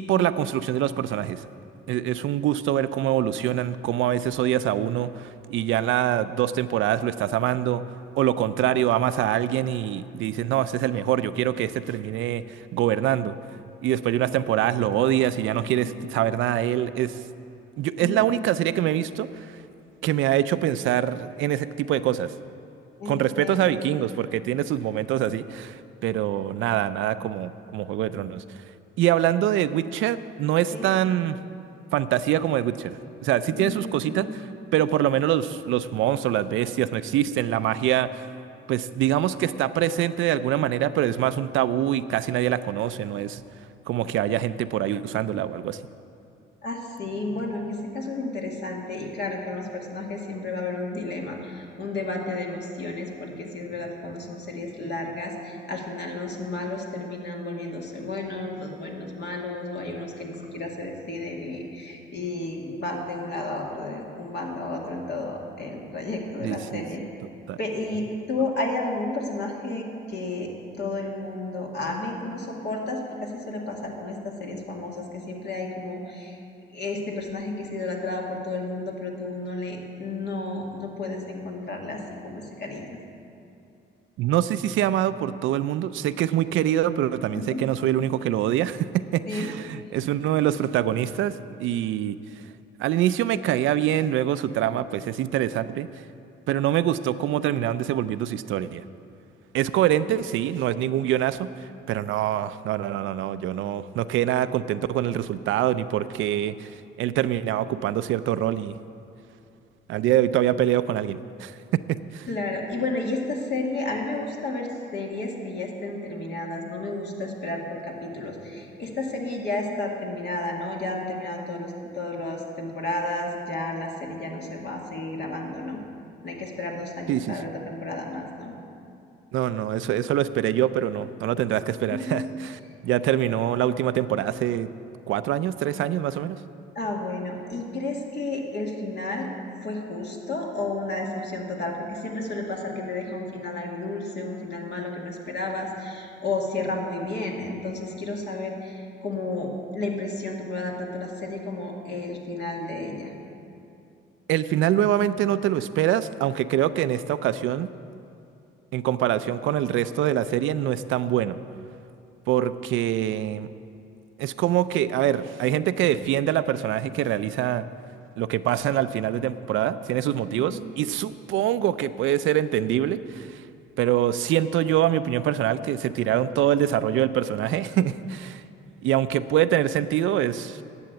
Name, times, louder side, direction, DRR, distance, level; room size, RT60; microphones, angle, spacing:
voice 1, 0.0-1.4 1.9-7.8 8.1-13.4 13.8-17.2 17.8-19.6 20.0-22.3 23.1-28.4 29.0-31.4 31.9-34.3 34.7-38.2 38.7-43.4 43.9-45.8 66.4-66.8 67.5-67.6 84.2-92.2 92.8-95.9 96.5-98.8 99.5-101.5 101.9-106.7 107.0-108.8 109.9-111.5 111.9-112.3 127.1-127.3 129.3-132.6 132.8-134.7 135.1-136.4 154.3-157.7 158.7-161.4 162.3-163.5 164.2-167.6 168.2-173.4 173.8-178.4 178.8-180.6, right 12 dB, 80° right, 14 dB, 0.4 m, -24 dB
voice 2, 23.0-23.9 30.7-30.9 33.5-34.4 46.6-67.0 67.6-70.5 70.8-76.4 76.7-83.0 87.3-87.7 89.3-89.5 112.3-125.8 126.2-128.5 131.9-132.3 136.8-139.3 139.6-153.1 170.5-170.6, left 2 dB, 60° left, 0 dB, 2.1 m, -32 dB
10.5 x 7.8 x 8.1 m, 2.7 s
cardioid pair, 90°, 20 cm